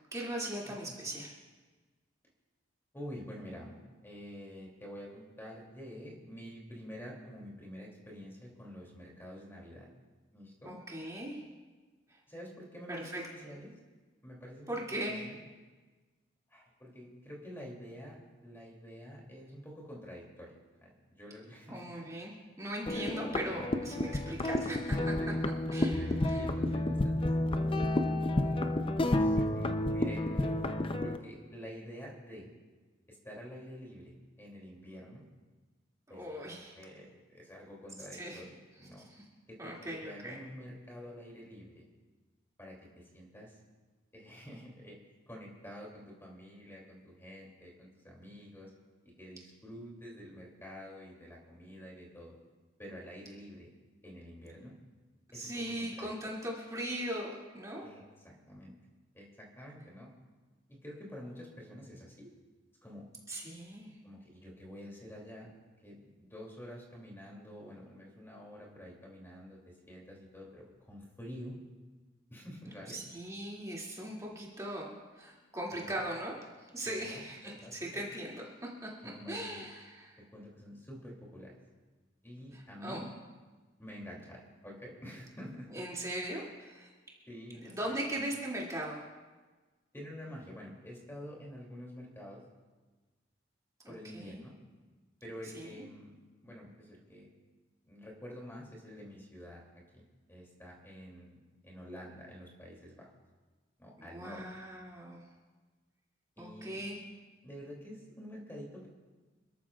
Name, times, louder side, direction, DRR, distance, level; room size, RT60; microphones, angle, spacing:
voice 1, 0.1-1.3 10.6-11.4 12.1-12.2 12.9-13.2 14.7-15.3 21.7-25.0 25.7-26.5 36.1-36.8 38.1-38.4 39.0-39.2 39.6-40.4 55.3-57.9 63.3-64.0 72.9-80.2 82.5-83.0 85.7-86.9 87.6-89.0 93.8-94.4 95.5-95.8 104.0-105.3 106.4-107.0, right 1 dB, 15° right, -4 dB, 2.5 m, -39 dB
voice 2, 2.9-9.9 10.3-10.8 12.3-13.7 14.2-14.7 15.1-15.4 16.5-20.5 20.8-21.8 22.8-23.0 23.9-24.6 24.9-25.4 25.9-28.0 28.4-30.5 31.0-32.5 33.1-35.2 36.1-39.1 39.5-41.9 42.6-43.6 44.1-45.0 45.3-48.7 49.0-52.3 52.8-53.7 54.0-54.7 55.3-56.1 57.8-58.7 59.1-60.1 60.7-62.3 62.8-63.1 64.0-65.6 65.8-69.6 69.9-71.5 72.3-73.0 75.7-76.1 76.8-78.0 79.0-79.7 80.2-81.5 82.2-83.1 83.8-85.7 87.3-88.3 89.9-92.4 93.9-94.6 95.2-96.1 96.4-97.3 97.8-99.6 99.9-100.0 100.3-101.4 101.6-103.1 103.8-104.4 106.4-106.8 107.4-108.9, equal, 10° left, -2 dB, 2.8 m, -48 dB
sound 1, 22.9-31.2, left 1 dB, 30° left, 0.6 m, -30 dB
28.0 x 13.5 x 2.4 m, 1.3 s
head